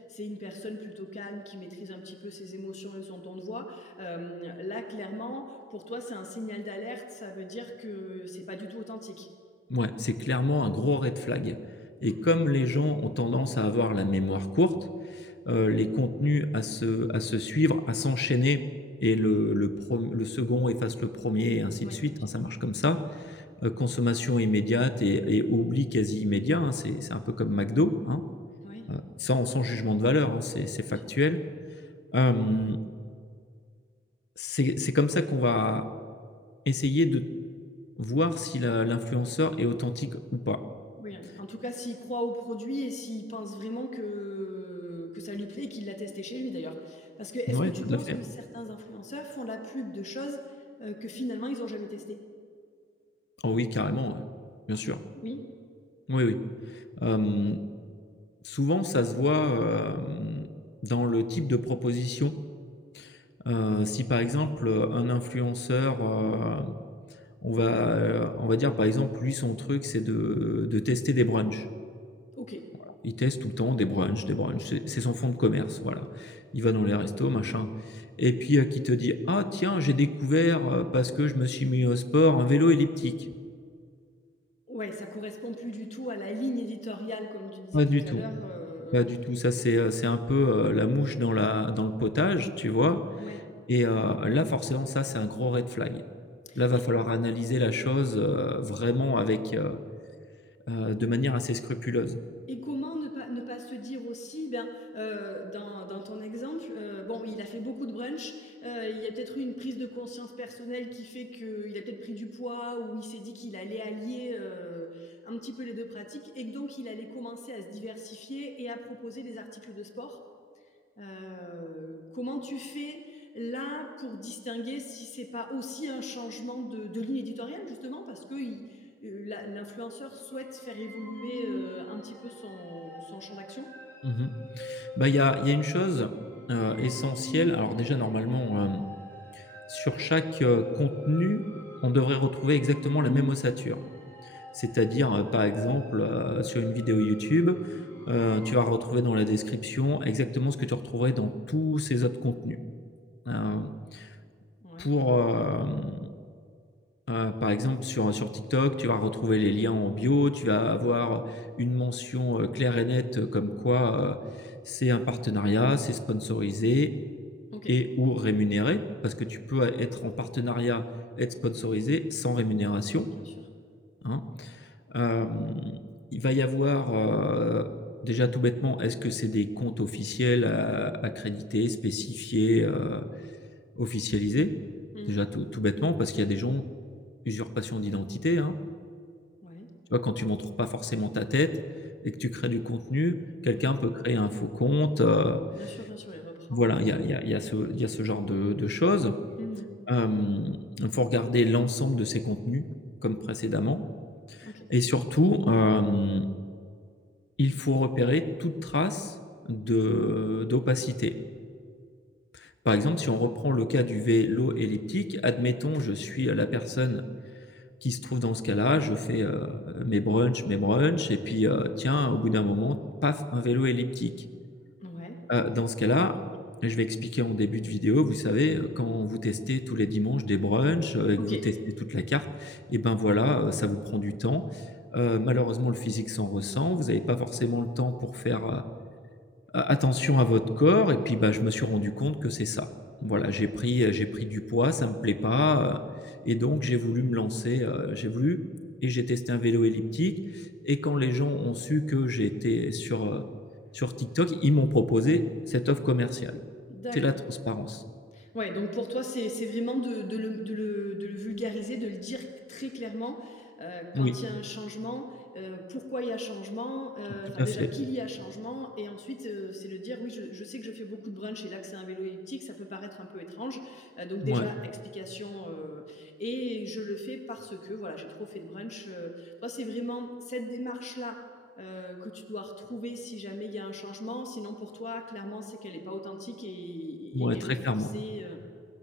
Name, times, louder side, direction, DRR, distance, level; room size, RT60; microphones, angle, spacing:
voice 1, 0.0-9.3 12.0-12.2 21.8-22.4 28.6-28.9 30.9-31.0 41.0-50.4 50.8-52.2 55.1-55.4 72.3-72.6 84.7-89.0 93.2-93.4 96.5-96.8 102.5-120.2 121.0-133.7 154.6-154.9 167.5-167.7 173.1-173.3 184.9-185.2 189.4-189.7 193.5-193.7 195.5-196.9 199.4-199.7 204.4-204.7 224.8-225.2 231.2-231.4 256.7-257.0 258.1-274.6 274.9-281.2 281.6-288.4, left 1 dB, 40° left, 3 dB, 2.4 m, -37 dB
voice 2, 9.7-11.6 12.0-14.7 15.1-18.6 19.0-28.2 28.9-31.4 32.1-32.8 34.4-35.8 36.7-37.2 38.0-40.6 47.5-48.2 53.4-54.2 54.7-55.0 56.1-56.4 57.0-57.6 58.4-60.4 60.8-62.3 62.9-63.1 63.4-66.7 67.4-71.6 73.0-83.1 87.7-88.2 88.9-93.0 93.7-96.0 96.6-99.8 100.7-102.2 134.0-134.3 134.6-136.1 136.5-138.8 139.7-141.4 141.8-143.8 144.5-147.6 148.1-152.6 153.3-154.1 154.8-156.1 157.1-164.2 164.7-166.9 167.7-170.8 171.2-173.1 174.0-174.5 174.9-175.8 176.1-177.7 178.0-183.0 183.8-184.5 185.1-186.6 187.2-188.6 189.9-191.5 192.0-193.2 193.4-195.4 196.5-199.1 199.9-202.6 203.0-203.8 204.4-206.2 207.4-209.1 209.5-211.1 212.6-217.0 217.8-222.8 223.0-224.1 225.3-226.1 226.6-231.4 231.9-234.4 234.9-238.6 239.5-242.7 243.0-245.8 246.2-248.4 248.8-253.2 253.7-256.3 256.9-257.8 263.9-264.1 267.4-267.7 274.2-274.4 287.1-287.9, left 2 dB, 70° left, 11 dB, 1.1 m, -26 dB
sound 1, 130.3-148.5, left 1 dB, 15° left, 3.1 m, -42 dB
23.0 x 19.5 x 7.0 m, 2.1 s
head